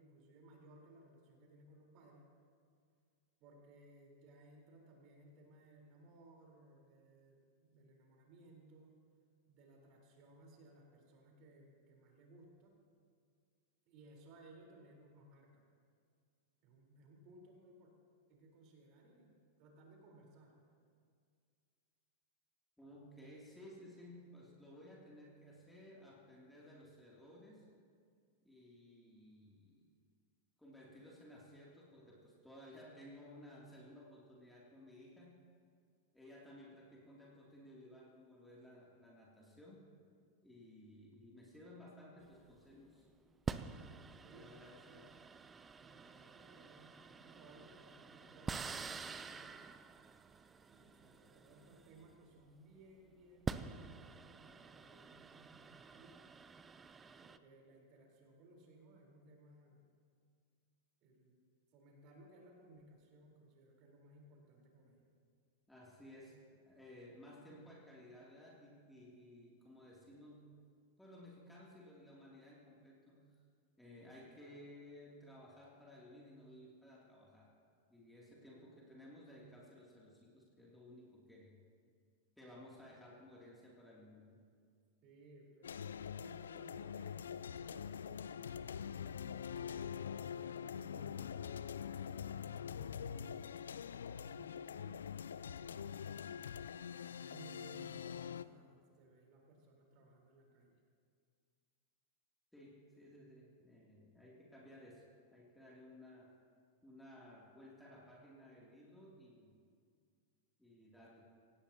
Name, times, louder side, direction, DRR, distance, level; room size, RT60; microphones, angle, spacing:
voice 1, 0.0-2.2 3.4-9.0 9.5-12.7 13.9-15.6 16.6-17.9 18.3-20.7 44.2-45.1 45.8-49.6 50.7-56.2 57.2-59.8 61.0-61.4 61.7-65.1 78.5-78.7 85.0-95.7 96.9-100.8, right 2 dB, 40° right, 0 dB, 4.1 m, -61 dB
voice 2, 22.8-27.7 28.4-29.9 30.6-35.4 36.1-39.9 40.4-43.1 44.3-45.1 65.7-70.5 71.0-73.3 73.8-77.5 77.9-81.5 82.4-84.4 102.5-105.0 105.3-106.3 106.8-109.6 110.6-111.2, left 1 dB, 5° left, -5 dB, 2.8 m, -57 dB
sound 1, 42.2-42.5 43.5-52.5 53.2-57.4, right 5 dB, 15° right, 0.6 m, -48 dB
sound 2, 85.6-98.4, left 8 dB, 65° left, 0.4 m, -44 dB
26.0 x 17.5 x 2.9 m, 2.1 s
figure-of-eight pair, 90°, 0 cm